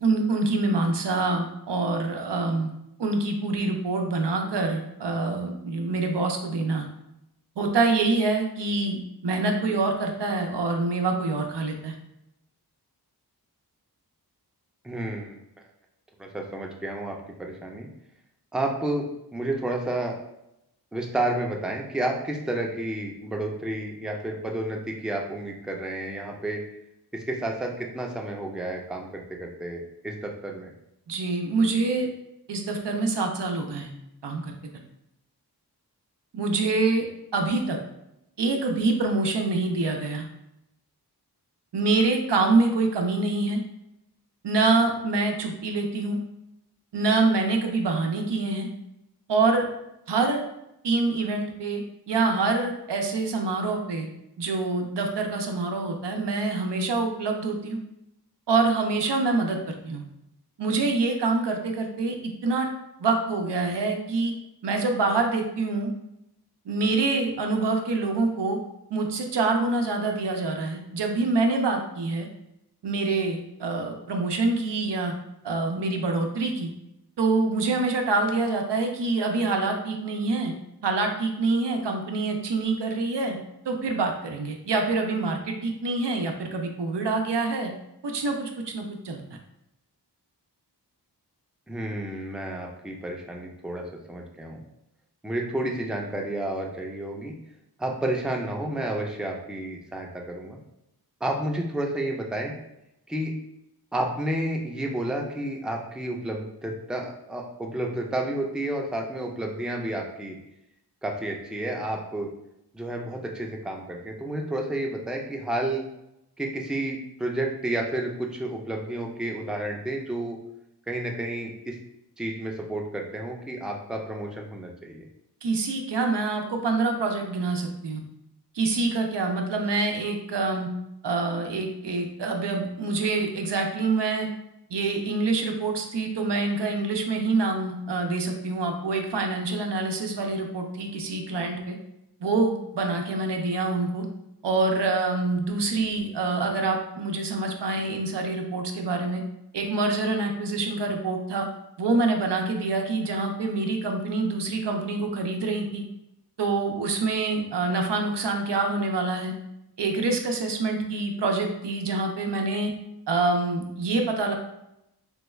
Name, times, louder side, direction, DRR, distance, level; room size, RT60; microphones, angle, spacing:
voice 1, 0.0-2.7 3.0-6.9 7.6-11.9 31.1-32.1 32.5-33.9 34.2-34.5 36.3-37.0 37.3-37.8 38.4-40.3 41.7-43.6 44.4-46.2 46.9-48.7 49.3-49.7 50.1-50.5 50.8-54.1 54.4-57.8 58.5-60.0 60.6-62.7 63.0-64.3 64.6-65.9 66.7-68.6 68.9-72.3 72.8-75.1 75.4-76.7 77.2-80.5 80.8-83.4 83.7-87.7 88.0-89.2 125.4-128.0 128.5-130.7 131.0-134.3 134.7-141.8 142.2-144.0 144.4-149.2 149.5-151.5 151.8-155.8 156.4-159.3 159.8-162.7 163.1-164.3, right 3 dB, 90° right, 3 dB, 0.6 m, -26 dB
voice 2, 14.8-15.4 16.2-17.9 18.5-20.2 20.9-26.6 27.1-30.7 91.7-94.6 95.2-97.3 97.8-100.6 101.2-102.5 103.1-103.3 103.9-110.4 111.0-112.3 112.7-115.8 116.4-120.4 120.9-121.8 122.2-125.0, right 1 dB, ahead, 0 dB, 0.5 m, -31 dB
3.3 x 2.3 x 3.1 m, 0.85 s
wide cardioid pair, 60°, 40 cm